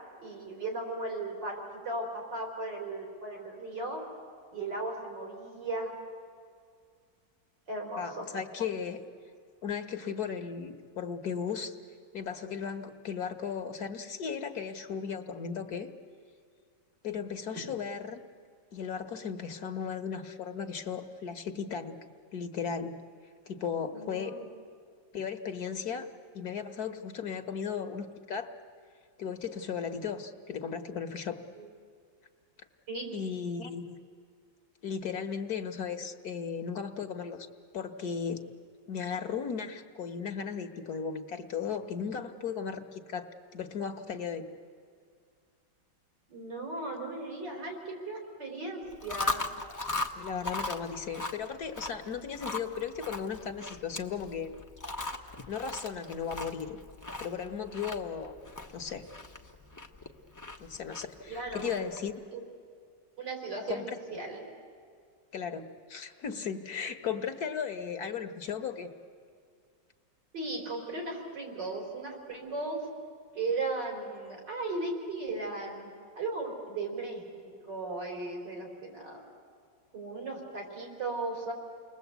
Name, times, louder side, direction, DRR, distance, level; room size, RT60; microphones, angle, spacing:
voice 1, 0.2-4.0 4.5-5.9 7.7-8.3 23.9-24.5 31.6-31.7 32.9-33.2 46.3-49.5 61.3-61.8 62.3-62.4 63.2-63.8 64.1-64.5 70.3-72.8 73.3-75.9 76.1-77.2 77.6-79.2 79.9-81.5, right 2 dB, 75° right, 1 dB, 5.2 m, -36 dB
voice 2, 8.0-9.0 9.6-11.7 12.1-15.9 17.0-18.2 18.7-22.0 22.3-23.0 23.5-24.3 25.1-26.1 26.3-28.5 29.2-31.4 33.1-34.0 34.8-37.5 37.7-38.4 38.9-43.3 43.5-44.4 50.1-54.5 55.5-56.8 57.2-58.4 58.7-59.1 60.6-62.2 63.7-64.0 65.3-65.6 65.9-68.9, left 6 dB, 60° left, 7 dB, 1.6 m, -36 dB
Chewing mastication, 48.9-62.1, left 2 dB, 15° left, 0.7 m, -39 dB
29.0 x 20.5 x 8.2 m, 2.1 s
omnidirectional pair, 1.9 m